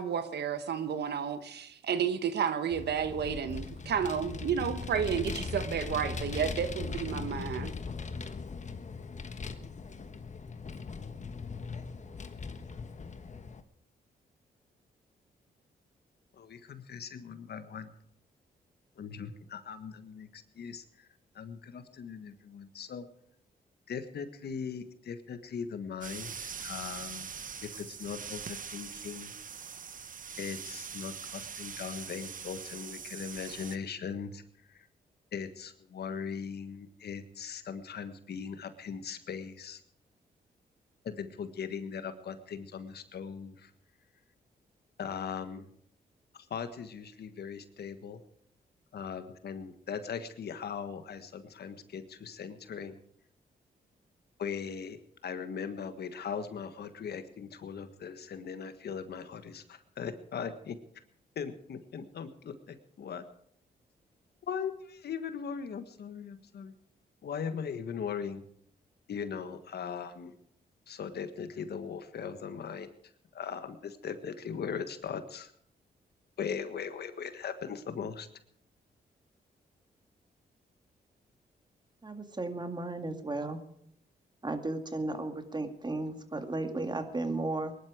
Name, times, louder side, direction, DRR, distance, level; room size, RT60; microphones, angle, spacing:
voice 1, 0.0-7.7, right 7 dB, 75° right, 10 dB, 1.3 m, -31 dB
Vehicle, 2.7-13.6, left 4 dB, 45° left, 1.3 m, -39 dB
voice 2, 16.3-17.9 19.0-21.1 21.3-23.0 23.9-27.3 27.6-29.3 30.4-34.4 34.7-34.9 35.3-39.8 41.0-43.7 45.0-45.7 46.5-48.2 48.9-52.9 54.4-55.0 55.2-60.8 61.3-63.2 64.5-66.7 67.2-68.4 69.1-70.3 70.9-72.9 73.3-75.5 76.4-78.3, left 6 dB, 70° left, 10 dB, 1.5 m, -39 dB
sound 1, 26.0-33.8, right 6 dB, 50° right, 1.0 m, -42 dB
voice 3, 82.0-83.6 84.4-87.7, right 2 dB, 25° right, 7 dB, 2.1 m, -34 dB
21.0 x 11.5 x 5.0 m, 0.68 s
cardioid pair, 60°, 17 cm